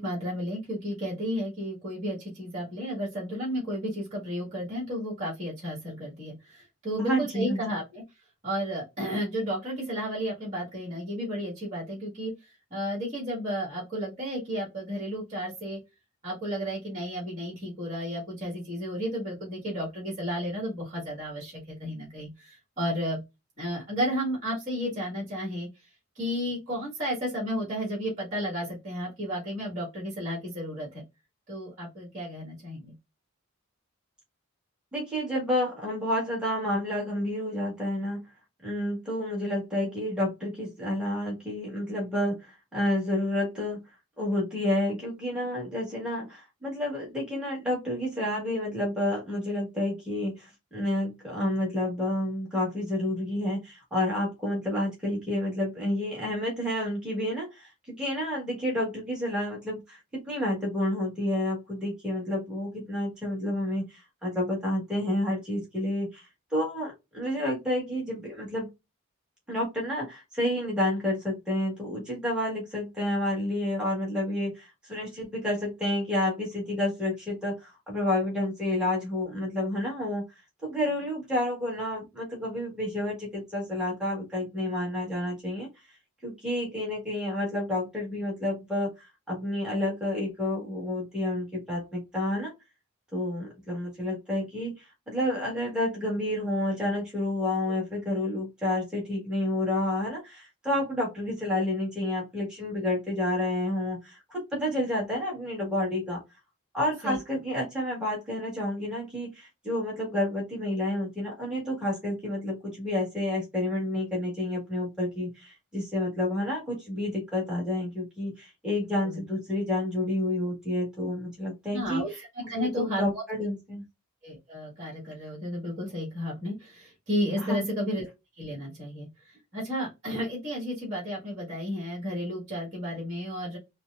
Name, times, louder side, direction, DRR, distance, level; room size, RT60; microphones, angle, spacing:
voice 1, 0.0-8.0 8.4-12.3 12.7-15.8 16.2-23.2 23.6-25.7 26.2-31.0 31.5-32.9 107.0-107.2 119.0-119.2 121.7-122.1 122.3-123.2 124.2-128.1 128.4-133.6, equal, 35° right, -4 dB, 1.6 m, -32 dB
voice 2, 7.0-7.6 34.9-38.2 38.6-43.8 44.2-68.7 69.5-80.2 80.6-85.7 86.2-92.5 93.1-106.2 106.7-122.0 122.5-123.8 127.4-127.6, left 1 dB, 5° right, -5 dB, 1.4 m, -30 dB
4.3 x 2.1 x 2.4 m, 0.22 s
head